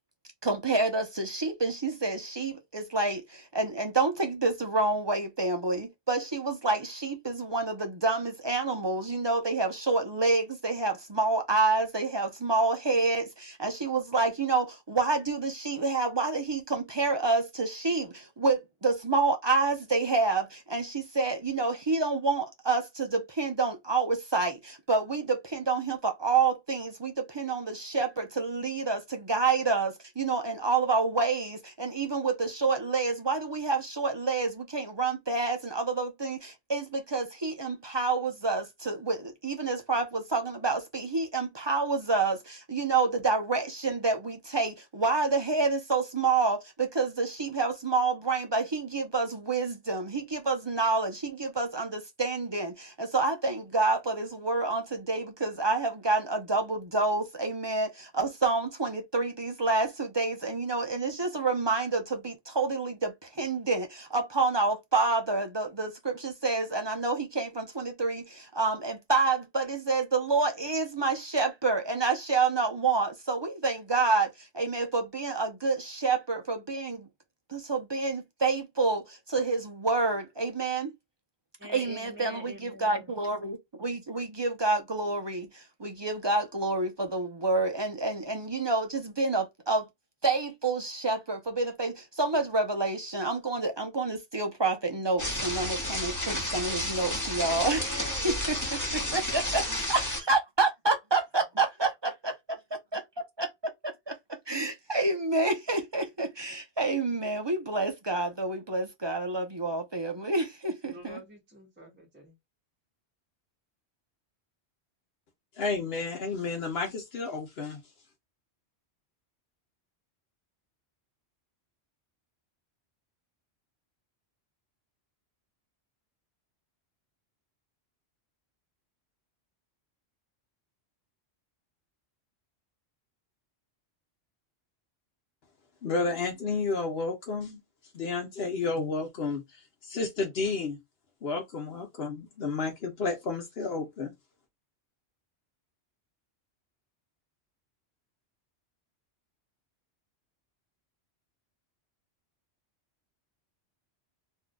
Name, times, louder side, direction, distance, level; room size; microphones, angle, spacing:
voice 1, 0.4-77.1 77.5-80.9 81.7-89.9 90.2-98.6 99.1-99.6 99.9-102.6 102.9-103.0 103.4-103.5 104.1-111.2, right 3 dB, 30° right, 0.5 m, -28 dB
voice 2, 81.6-83.1 97.5-99.8 110.8-112.3, right 1 dB, 10° right, 1.4 m, -46 dB
sound 1, 95.2-100.2, left 1 dB, 15° left, 1.7 m, -31 dB
voice 3, 115.5-117.8 135.8-137.6 137.9-140.8 141.2-144.1, left 4 dB, 65° left, 0.9 m, -31 dB
3.7 x 2.7 x 2.2 m
omnidirectional pair, 1.1 m